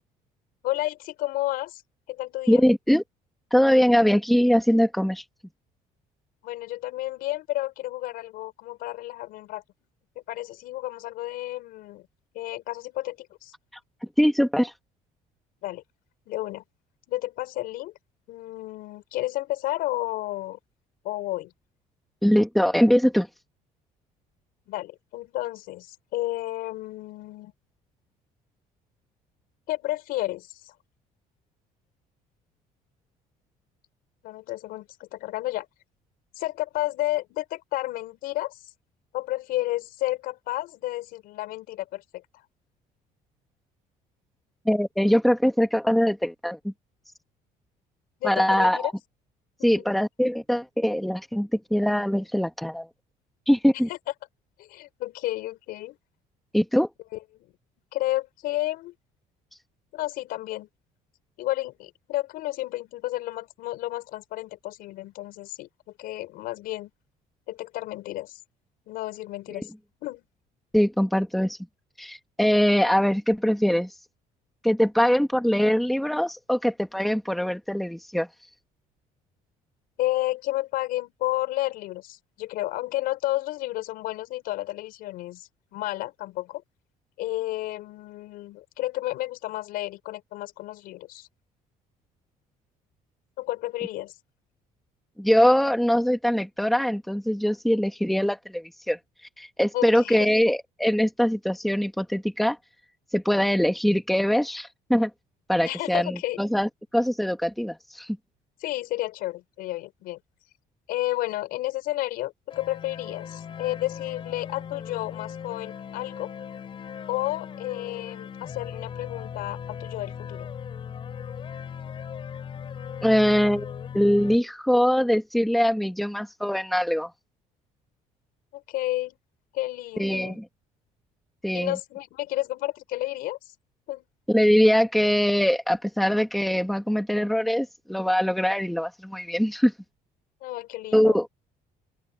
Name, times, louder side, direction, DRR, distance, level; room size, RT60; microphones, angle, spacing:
voice 1, 0.6-1.8 2.1-2.6 6.4-9.6 10.2-12.0 12.3-13.5 15.6-15.8 16.3-16.6 17.1-17.9 18.3-20.6 21.0-21.5 24.7-27.5 29.7-30.7 34.2-35.7 36.4-38.6 39.1-42.2 48.2-48.9 49.6-49.9 53.9-54.0 54.6-56.0 57.1-57.5 57.9-58.9 59.9-60.7 61.4-65.7 66.0-66.9 67.5-68.4 68.9-69.7 70.0-70.2 80.0-86.6 87.2-91.3 93.4-94.1 99.7-100.3 105.6-106.4 108.6-110.2 110.9-116.3 117.1-120.5 128.5-129.2 129.5-130.4 131.5-133.4 133.9-134.1 140.4-141.2, left 16 dB, 75° left, 6.0 m, -31 dB
voice 2, 2.5-3.0 3.5-5.2 14.2-14.7 22.2-23.3 44.7-46.7 48.2-48.9 49.6-52.9 53.5-53.9 56.5-56.9 69.6-69.7 70.7-71.6 72.0-73.9 74.6-78.3 95.2-99.0 99.4-102.6 103.1-105.1 105.5-108.2 123.0-123.7 123.9-127.1 130.0-130.5 131.4-131.8 134.3-139.7 140.9-141.3, equal, ahead, 1.8 m, -22 dB
sound 1, 112.5-124.3, left 7 dB, 35° left, 5.1 m, -38 dB
open air
cardioid pair, 160°, 15 cm